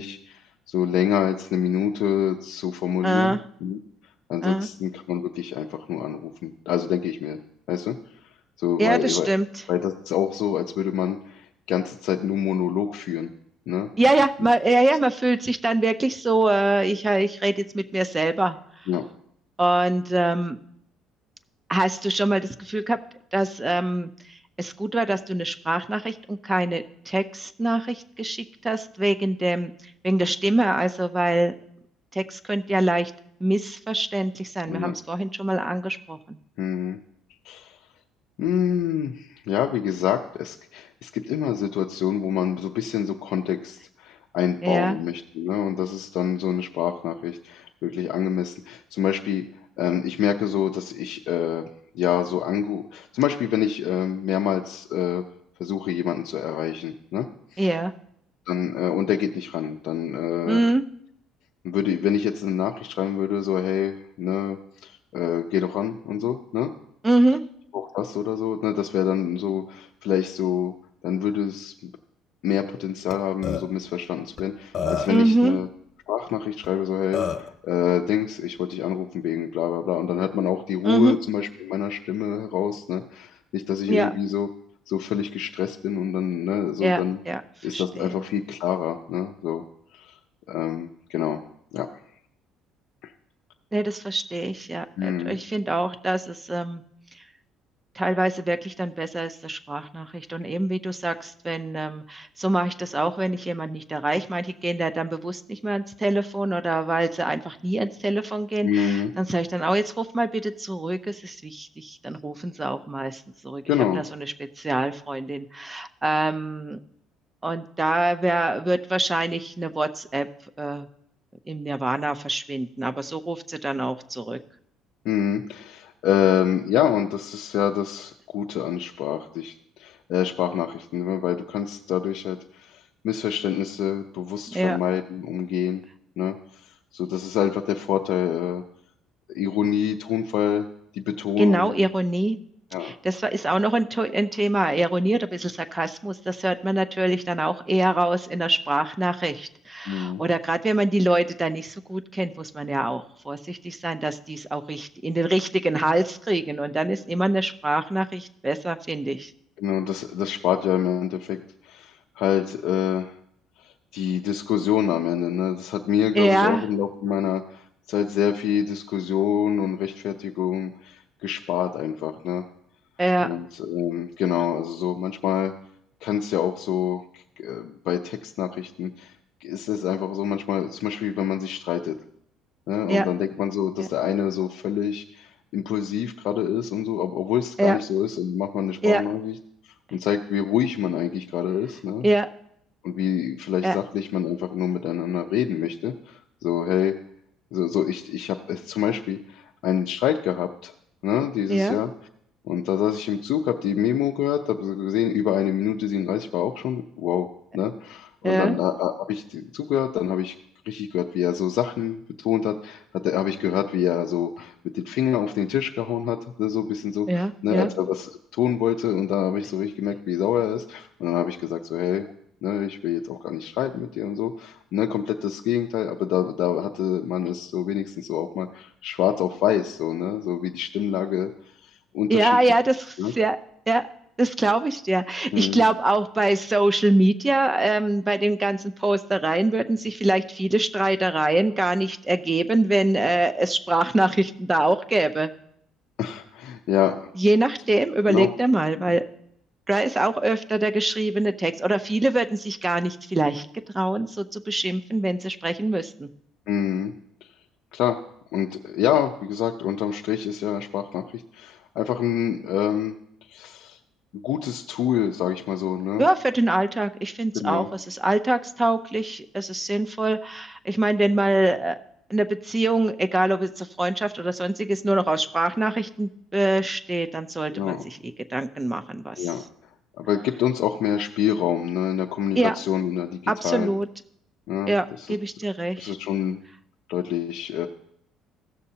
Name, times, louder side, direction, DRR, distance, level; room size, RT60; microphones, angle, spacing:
voice 1, 0.0-3.3 3.6-3.8 4.3-7.4 7.7-8.0 8.6-9.3 9.7-13.3 13.7-13.9 18.9-19.0 34.7-34.9 36.6-37.0 37.4-37.8 38.4-49.4 49.8-51.6 51.9-55.2 55.6-57.7 58.5-60.6 61.6-66.7 67.7-70.7 71.0-71.9 72.4-75.7 76.1-84.5 84.9-87.2 87.6-89.6 89.9-90.1 90.5-91.4 91.7-91.9 93.0-93.1 95.0-95.4 108.6-109.1 113.7-114.0 125.0-135.8 136.2-138.6 139.3-140.7 140.9-141.8 142.7-142.9 149.9-150.2 159.6-161.4 161.6-163.2 163.6-172.4 173.2-175.5 176.0-179.1 179.4-182.0 182.7-189.3 189.6-192.1 192.8-197.0 197.5-200.7 201.0-201.9 202.4-207.3 207.5-210.3 210.6-222.1 222.4-231.3 231.6-232.4 233.0-233.1 235.3-235.6 246.0-247.0 248.1-248.3 248.9-249.0 256.5-256.9 257.2-257.3 257.7-258.0 258.3-262.9 263.3-263.8 264.1-266.0 267.3-267.7 277.5-277.8 279.2-279.4 280.0-283.7 284.5-285.1 285.8-286.4 286.9-287.7, left 10 dB, 70° left, 1 dB, 0.5 m, -26 dB
voice 2, 3.0-3.4 4.4-4.7 8.8-9.5 14.0-18.6 19.6-20.6 21.7-23.0 23.3-24.1 24.6-29.7 30.0-31.5 32.1-33.1 33.4-36.4 44.6-45.0 57.6-57.9 60.5-60.8 67.0-67.4 75.1-75.6 80.8-81.2 83.9-84.1 86.8-87.0 87.3-88.1 93.7-96.8 98.0-113.6 113.9-114.3 114.6-116.8 117.4-120.3 120.6-120.9 121.5-124.4 134.5-134.8 141.4-142.4 142.8-159.3 166.2-166.6 173.0-173.3 182.9-183.1 183.8-183.9 187.6-187.8 188.8-189.0 192.0-192.3 193.6-193.8 201.5-201.8 208.2-208.6 217.1-217.7 232.1-233.4 233.7-233.9 234.2-245.3 247.2-249.0 249.7-253.5 253.7-256.1 266.0-271.8 272.1-278.0 278.3-279.3 282.4-282.5 283.3-283.9 284.7-285.9, right 2 dB, 15° right, 11 dB, 0.6 m, -24 dB
Burping eructation, 73.1-73.2 73.4-73.6 74.4-74.5 74.7-75.3 76.6-76.7 77.1-77.5, left 7 dB, 50° left, 1.1 m, -27 dB
16.0 x 6.6 x 2.8 m, 0.71 s
cardioid pair, 110°, 0 cm